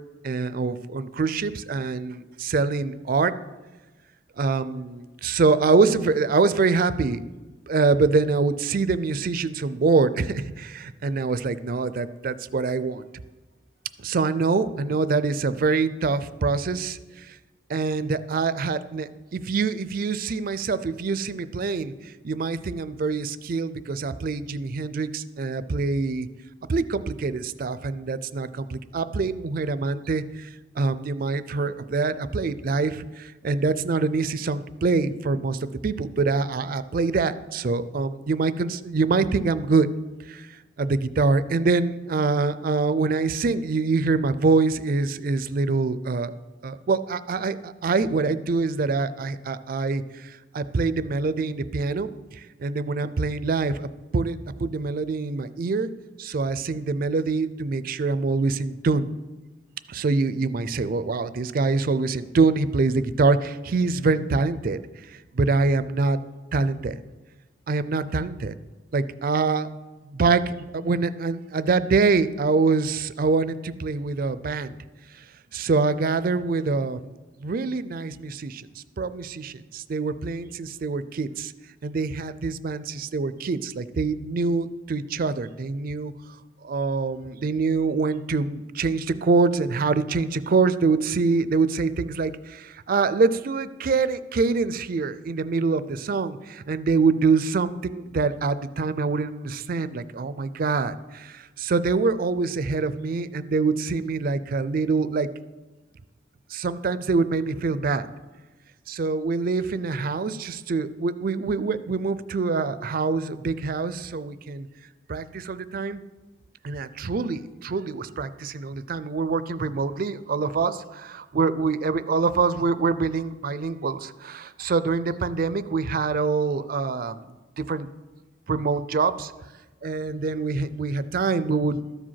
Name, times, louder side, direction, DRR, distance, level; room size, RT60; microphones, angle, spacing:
voice 1, 0.2-3.3 4.4-7.2 7.7-13.0 14.0-17.4 17.7-26.3 26.7-30.5 30.8-39.9 40.3-46.3 46.6-55.9 56.2-59.1 59.9-64.8 65.1-66.2 66.5-67.0 67.7-68.5 68.9-69.7 70.0-74.8 75.5-77.1 77.4-78.7 79.0-81.5 81.8-86.1 86.6-105.3 106.5-108.1 108.9-114.7 115.1-116.0 116.6-127.2 127.6-127.9 128.5-129.3 129.8-131.9, right 4 dB, 50° right, 14 dB, 0.4 m, -25 dB
13.0 x 5.1 x 5.7 m, 1.2 s
head